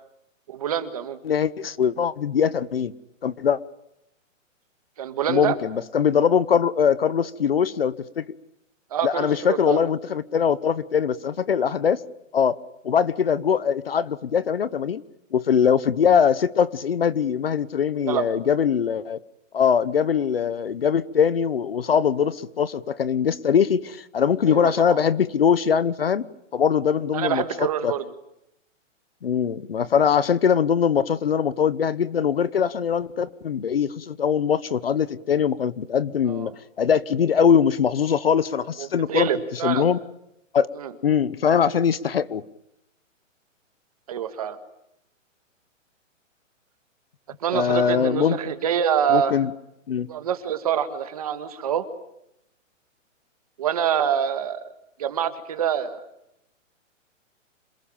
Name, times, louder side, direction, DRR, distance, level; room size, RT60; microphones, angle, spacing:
voice 1, 0.5-1.2 5.0-5.6 8.9-9.8 18.0-18.3 24.5-25.0 27.1-28.0 36.3-36.5 38.8-39.9 40.8-40.9 44.1-44.6 47.4-49.4 50.1-51.9 53.6-54.6 55.0-56.0, right 9 dB, 30° right, 10 dB, 1.8 m, -26 dB
voice 2, 1.2-2.9 3.2-3.6 5.3-8.2 9.0-12.0 12.3-12.6 12.8-15.0 15.3-19.2 19.5-26.3 26.5-27.9 29.2-36.5 36.8-40.0 40.5-40.7 41.0-42.4 47.5-48.4 49.1-49.5 49.9-50.1, left 7 dB, 50° left, 18 dB, 1.0 m, -22 dB
27.0 x 21.0 x 8.9 m, 0.81 s
hypercardioid pair, 180°, 39 cm